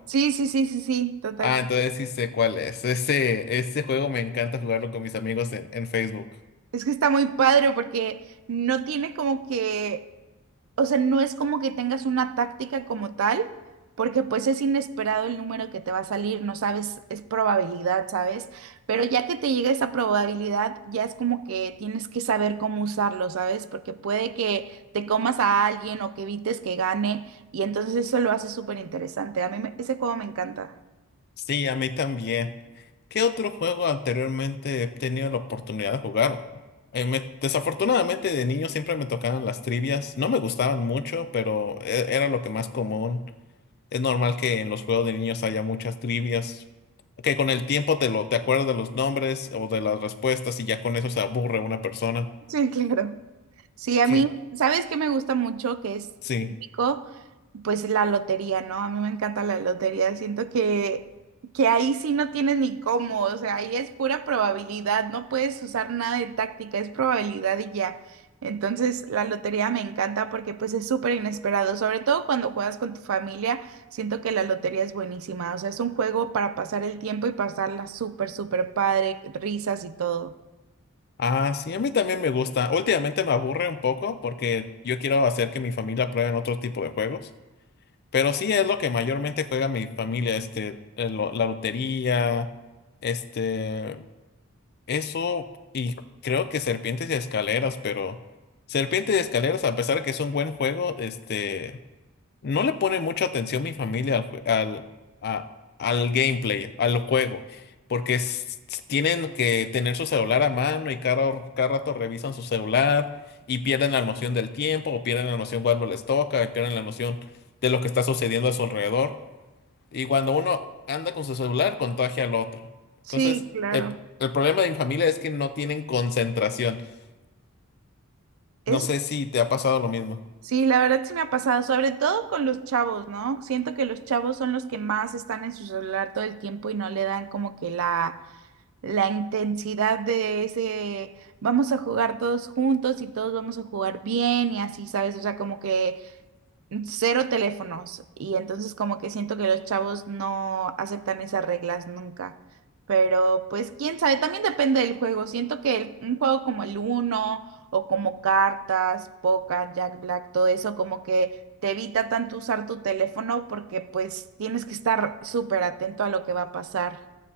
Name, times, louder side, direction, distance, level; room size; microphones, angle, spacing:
voice 1, 0.1-1.6 6.7-8.2 8.5-10.0 10.8-13.5 14.0-30.7 52.5-53.2 53.8-56.1 56.8-57.1 57.5-61.0 61.5-68.0 68.4-80.3 123.1-124.0 128.7-128.9 130.4-138.2 138.8-141.1 141.4-146.0 146.7-152.3 152.9-157.5 157.7-167.0, right 6 dB, 70° right, 0.4 m, -26 dB
voice 2, 1.4-6.3 31.5-32.5 33.1-36.4 36.9-43.2 43.9-46.6 47.2-52.3 54.1-54.2 56.2-56.5 81.2-87.2 88.1-92.5 93.0-94.0 94.9-95.4 95.7-95.9 96.2-98.2 98.7-101.7 102.4-104.8 105.2-105.4 105.8-107.6 107.9-108.4 108.7-113.1 113.5-117.2 117.6-119.1 119.9-120.6 120.9-122.5 123.1-123.4 123.7-123.9 124.2-126.8 128.7-130.2, left 5 dB, 50° left, 0.4 m, -25 dB
14.5 x 9.1 x 2.8 m
head